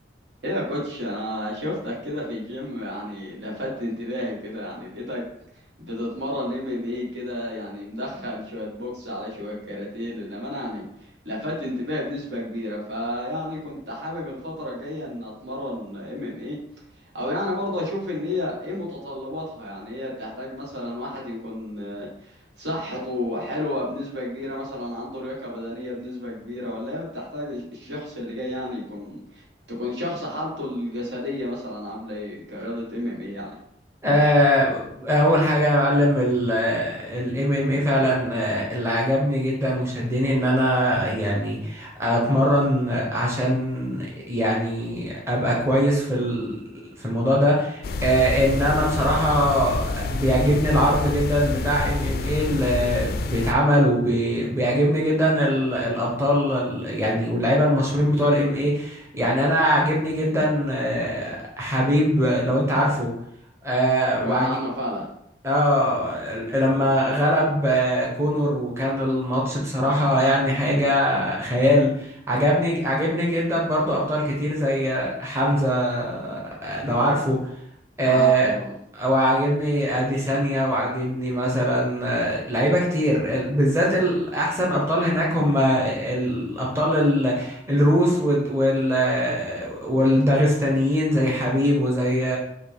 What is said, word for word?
ايه يا كوتش، انا شفتك كده في الجيم، يعني لفت انتباهي كده. يعني لقيتك بتتمرن ام ام ايه كده، يعني مدخل شويه بوكس على شويه كاراتيه. للامانه يعني لفت انتباهي بنسبه كبيره، فيعني كنت حابب الفتره الجايه ان اتمرن ام ام ايه، او يعني برضه اشوف ان هي ايه متطلباتها. يعني هي بتحتاج مثلا واحد يكون آه، صحته حلوه بنسبه كبيره، مثلا عنده لياقه بدنيه بنسبه كبيره، ولا هي بتحتاج الشخص اللي جاي يعني يكون تكون شخص حالته الجسدية مثلا عاملة ايه كرياضة ام ام ايه يعني. آه، أول حاجة يا معلم ال ام ام اي فعلا، آه، اللي عجبني جدا وشدني إن أنا يعني أتمرن عشان يعني أبقى كويس في ال- في الموضوع ده. آه، إن أنا بصراحة بيعجبني العرض جدا بتاع ام ام اي اللي بيتعمل، وبيعجبني جدا ال- الأبطال ال- يعني واللعيبة المشهورين بتوع الام اي. يعني أنا عاجبني جدا آه، حبيب، لو أنت عارفه. آه سمعت وعج... عنه فعلا. اه لما غلب آه كونور، وكان الماتش بصراحة يعني حاجة خيال. عجبني عجبني جدا برضو أبطال كتير زي حمزة، آه، لو عارفه. عارفه آه اه. أو عاجبني أديسانيا، وعاجبني مثلا آه، لعيبة كتير. بالذات الأحسن أبطال هناك هم الأبطال ال- الروس وال وال- والداغستانيين زي حبيب وزي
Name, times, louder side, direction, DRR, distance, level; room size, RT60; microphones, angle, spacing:
voice 1, 0.4-5.2 5.8-10.8 11.2-16.6 17.1-33.6 64.2-65.1 78.1-78.7, left 1 dB, 75° right, -4 dB, 1.6 m, -31 dB
voice 2, 34.0-46.6 46.9-63.1 63.6-64.6 65.4-77.4 78.0-78.5 79.0-92.4, equal, 15° right, -4 dB, 0.9 m, -22 dB
sound 1, 47.8-53.5, left 2 dB, 55° left, 0.3 m, -28 dB
5.7 x 2.4 x 3.5 m, 0.74 s
head